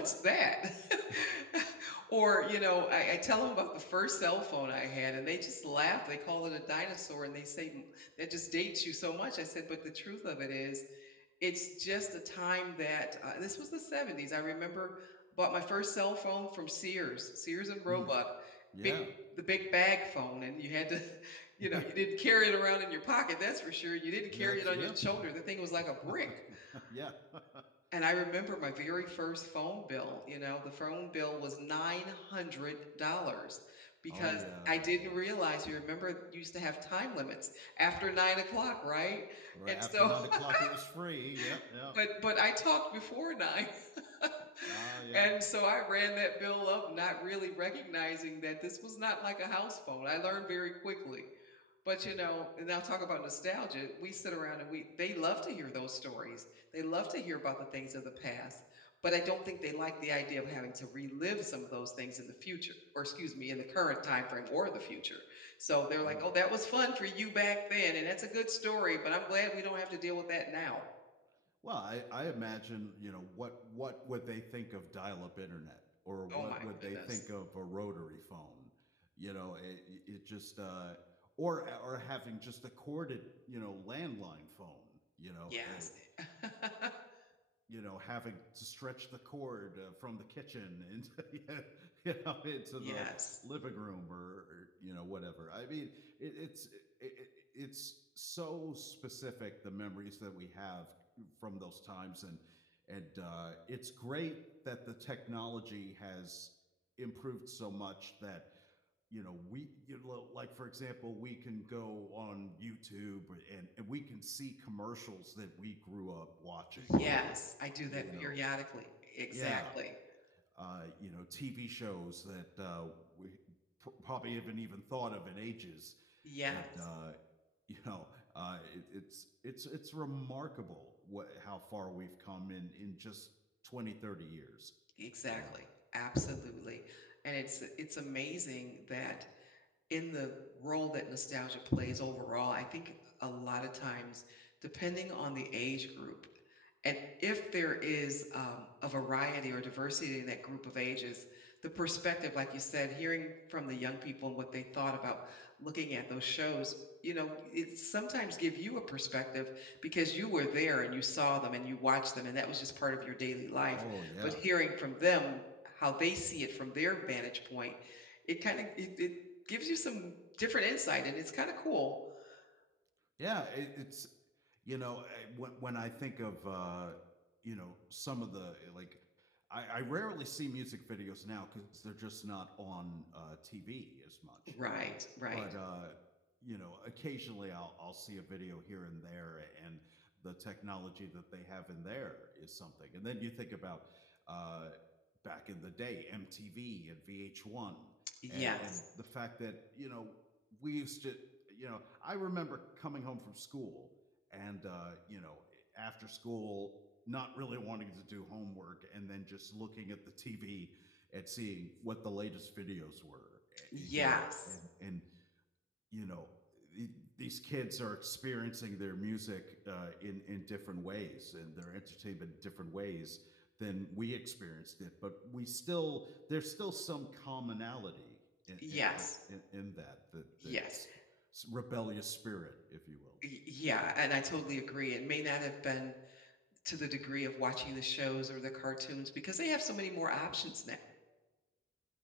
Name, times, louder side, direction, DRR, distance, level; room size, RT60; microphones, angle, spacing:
voice 1, 0.0-11.2 11.4-18.2 18.8-18.9 19.5-26.3 26.6-26.8 27.9-34.4 34.7-40.7 41.4-41.6 41.9-44.3 44.6-51.2 51.5-56.4 56.7-70.8 76.3-76.6 76.9-77.1 85.5-86.9 92.8-93.1 116.8-119.9 126.2-126.6 135.0-135.6 135.9-139.1 139.9-140.3 140.6-142.8 143.2-144.5 144.7-146.1 146.8-156.7 157.0-169.1 169.5-171.9 172.2-172.4 184.5-185.4 198.2-198.6 213.7-214.3 228.6-229.2 230.4-231.0 233.2-236.3 236.6-240.8, left 2 dB, 50° left, 4 dB, 1.8 m, -37 dB
voice 2, 18.7-19.1 21.6-21.8 24.3-25.0 26.7-27.7 34.1-35.2 39.5-42.0 44.6-45.3 66.0-66.3 71.6-75.8 76.1-78.7 79.2-81.0 81.4-85.9 87.7-97.3 97.5-100.9 101.2-104.4 104.6-106.5 107.0-108.8 109.1-116.9 117.9-118.4 119.3-119.7 120.3-123.4 123.8-127.2 127.7-133.3 133.6-134.7 135.3-135.6 163.7-164.4 173.2-174.1 174.5-177.0 177.4-184.6 185.3-186.0 186.4-194.8 195.2-197.9 198.3-200.1 200.5-201.2 201.5-203.9 204.3-206.7 207.1-215.3 215.9-216.3 216.6-228.2 228.5-230.9 231.3-233.2, right 1 dB, 20° right, 8 dB, 0.8 m, -47 dB
30.0 x 12.0 x 3.5 m, 1.1 s
head